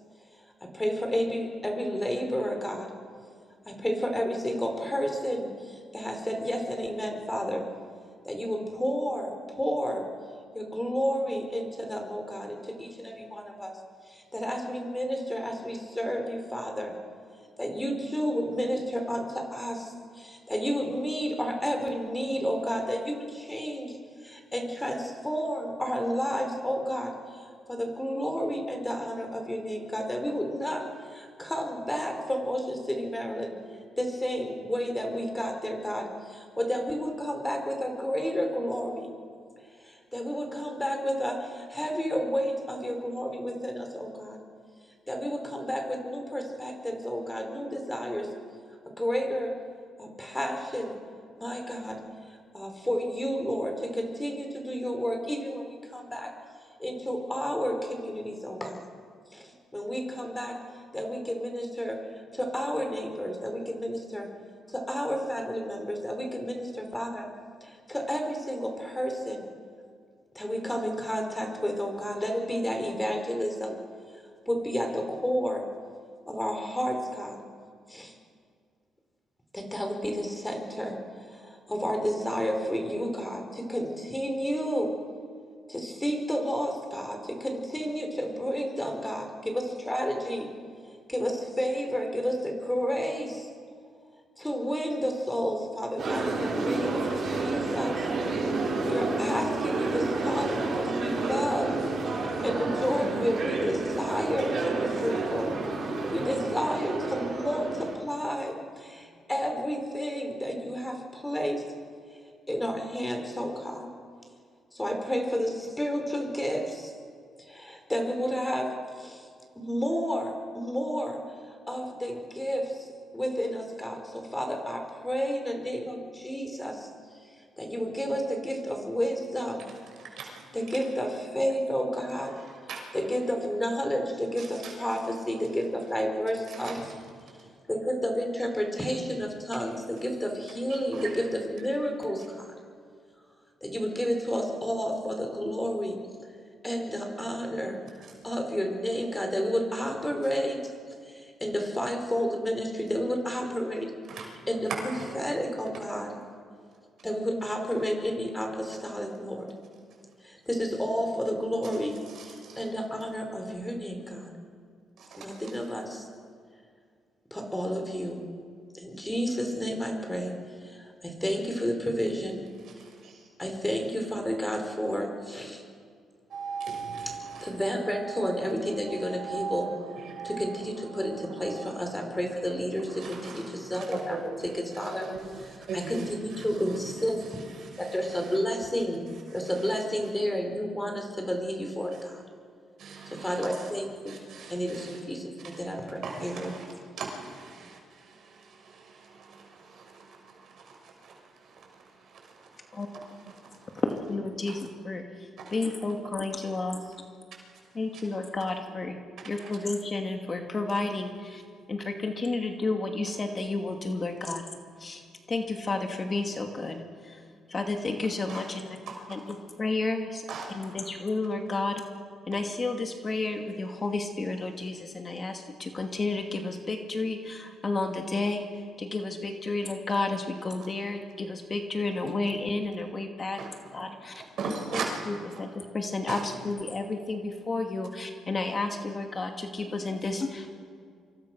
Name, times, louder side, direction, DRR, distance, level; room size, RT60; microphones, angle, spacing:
voice 1, 0.6-2.9 3.6-7.7 8.2-10.1 10.5-13.8 14.1-16.9 17.6-24.0 24.2-27.1 27.7-30.8 31.1-33.6 34.0-39.1 39.8-44.4 45.1-48.3 49.0-49.6 50.0-51.0 51.4-52.0 52.5-56.3 56.8-58.9 59.3-60.6 60.9-64.3 64.7-67.3 67.6-69.5 70.3-73.8 74.1-75.7 76.3-77.4 77.9-78.1 79.5-85.0 85.7-90.5 91.1-93.5 94.4-98.1 98.8-101.7 102.1-105.5 105.8-111.6 112.5-113.9 114.7-116.9 117.5-119.2 119.5-121.2 121.5-126.9 127.6-129.7 130.2-132.4 132.9-136.9 137.7-142.5 143.6-146.0 146.6-147.8 148.2-150.7 151.0-153.9 154.2-156.2 157.0-159.5 160.2-162.0 162.2-164.3 165.2-166.1 167.3-168.2 168.7-172.4 173.4-175.6 177.0-177.1 177.4-179.7 180.2-187.4 187.8-189.1 189.3-192.2 193.0-194.2 194.5-196.5, equal, 10° left, 3 dB, 5.0 m, -31 dB
sound 1, 96.0-108.0, right 3 dB, 50° right, 6.6 m, -30 dB
voice 2, 176.3-177.7 178.9-179.8 180.0-180.5 181.5-181.7 183.0-184.3 184.9-185.0 185.7-185.9 187.7-187.8 192.8-193.3 194.1-194.5 196.0-196.6 197.0-197.8 199.8-199.9 205.5-205.6 218.3-218.4 218.9-219.0 220.3-220.5 233.4-233.5 234.2-234.8 236.1-236.2, right 5 dB, 70° right, 1 dB, 6.3 m, -37 dB
voice 3, 203.8-205.0 205.5-206.8 207.7-209.0 209.3-211.4 211.7-214.5 214.8-215.0 215.3-217.2 217.5-218.6 219.1-221.8 222.3-228.4 228.8-233.4 233.7-240.5, left 3 dB, 35° left, 4 dB, 2.5 m, -31 dB
27.5 x 26.0 x 6.3 m, 2.2 s
cardioid pair, 90°, 0 cm